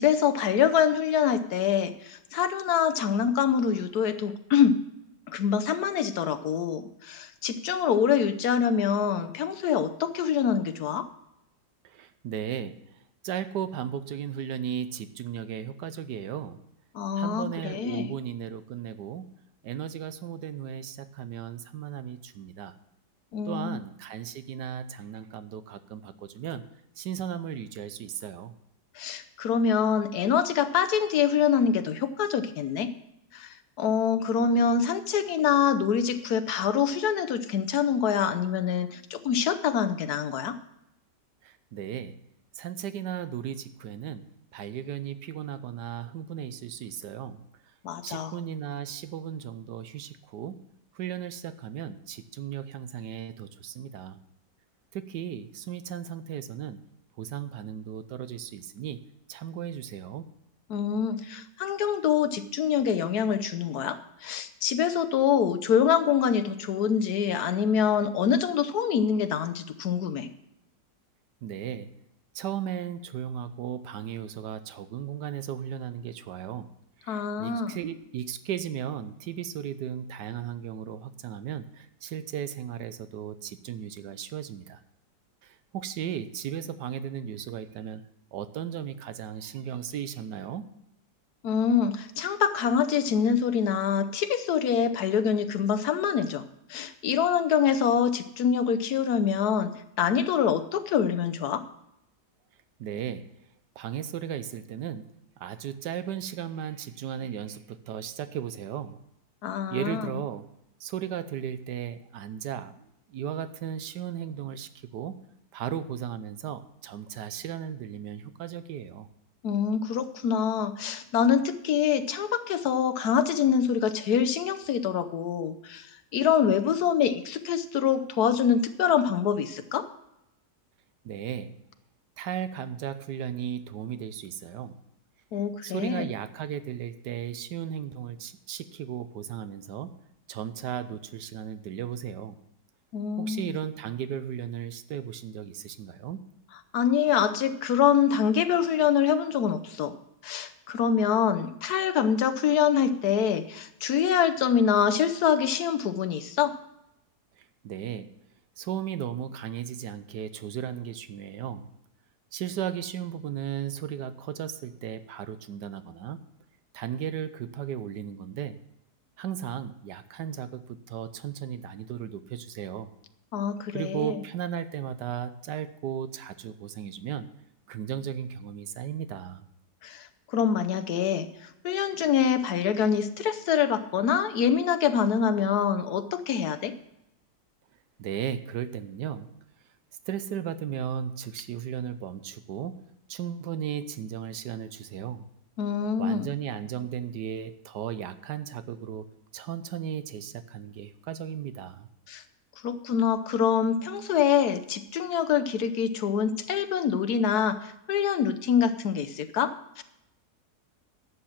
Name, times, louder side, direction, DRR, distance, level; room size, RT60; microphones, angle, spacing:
voice 1, 0.0-4.8 5.3-11.0 16.9-18.1 23.3-23.8 29.0-32.9 33.3-33.5 33.8-40.5 47.8-48.3 60.7-70.3 77.1-77.8 91.4-101.6 109.4-110.1 119.4-125.9 126.1-129.9 135.3-136.0 142.9-143.4 146.7-149.9 150.2-156.5 173.3-174.1 179.8-180.1 180.3-181.3 181.6-186.7 195.6-196.3 202.1-202.2 202.6-209.8, left 8 dB, 70° left, 9 dB, 1.3 m, -25 dB
voice 2, 11.8-16.6 17.2-19.3 19.6-22.8 23.5-26.7 27.0-28.6 41.4-42.2 42.5-47.4 48.0-50.6 50.9-54.2 54.9-56.9 57.2-60.3 71.4-72.0 72.3-76.7 77.0-84.8 85.4-88.0 88.3-90.6 102.8-103.3 103.8-109.0 109.7-110.5 110.8-115.2 115.5-119.1 131.0-131.6 132.2-134.8 135.6-140.0 140.3-142.4 143.2-146.2 157.4-158.1 158.6-161.7 162.3-166.2 166.7-168.6 169.2-172.9 173.7-177.3 177.7-179.4 188.0-189.4 190.1-192.8 193.1-195.3 196.0-201.9, right 9 dB, 85° right, 13 dB, 1.3 m, -36 dB
11.0 x 7.2 x 7.3 m, 0.84 s
omnidirectional pair, 1.8 m